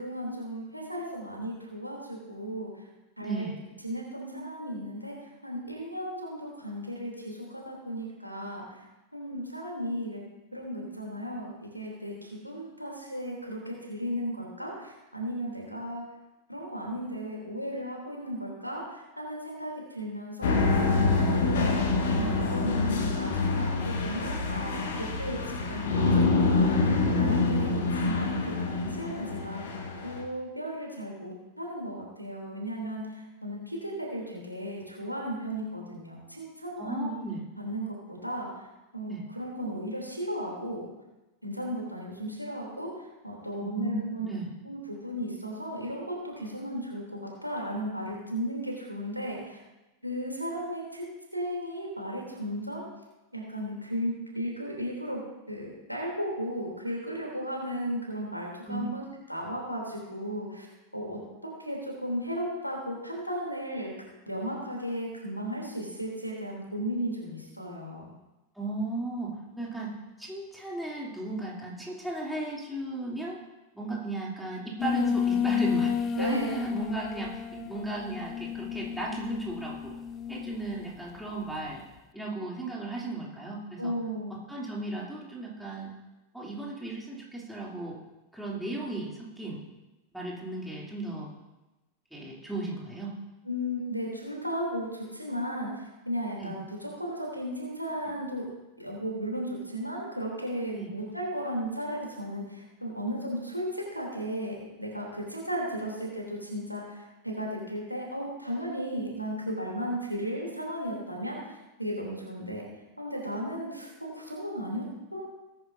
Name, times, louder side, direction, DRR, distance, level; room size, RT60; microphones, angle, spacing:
voice 1, 0.0-2.7 3.2-3.5 3.8-8.8 9.1-10.2 10.5-16.0 16.5-21.8 22.1-25.4 25.7-29.7 30.0-37.1 37.6-38.5 38.9-40.8 41.4-44.3 44.6-49.6 50.0-51.0 51.3-52.8 53.3-55.2 55.5-60.7 60.9-63.9 64.3-68.1 76.1-76.6 83.8-84.4 93.4-98.4 98.8-112.6 113.0-114.8 115.1-115.2, equal, 90° right, -3 dB, 3.2 m, -35 dB
voice 2, 3.2-3.6 21.2-21.4 36.8-37.4 39.1-39.2 43.6-44.5 58.7-58.8 68.6-73.4 73.7-79.9 80.3-81.8 82.1-83.9 84.5-85.9 86.3-88.0 88.3-89.6 90.1-91.3 92.1-93.1 96.4-96.6 100.7-100.9, right 2 dB, ahead, -4 dB, 3.0 m, -35 dB
sound 1, 20.4-30.2, left 3 dB, 60° left, 1.9 m, -26 dB
sound 2, 74.8-80.9, left 8 dB, 30° left, 0.6 m, -31 dB
20.0 x 10.0 x 2.7 m, 1.0 s
figure-of-eight pair, 90°, 0 cm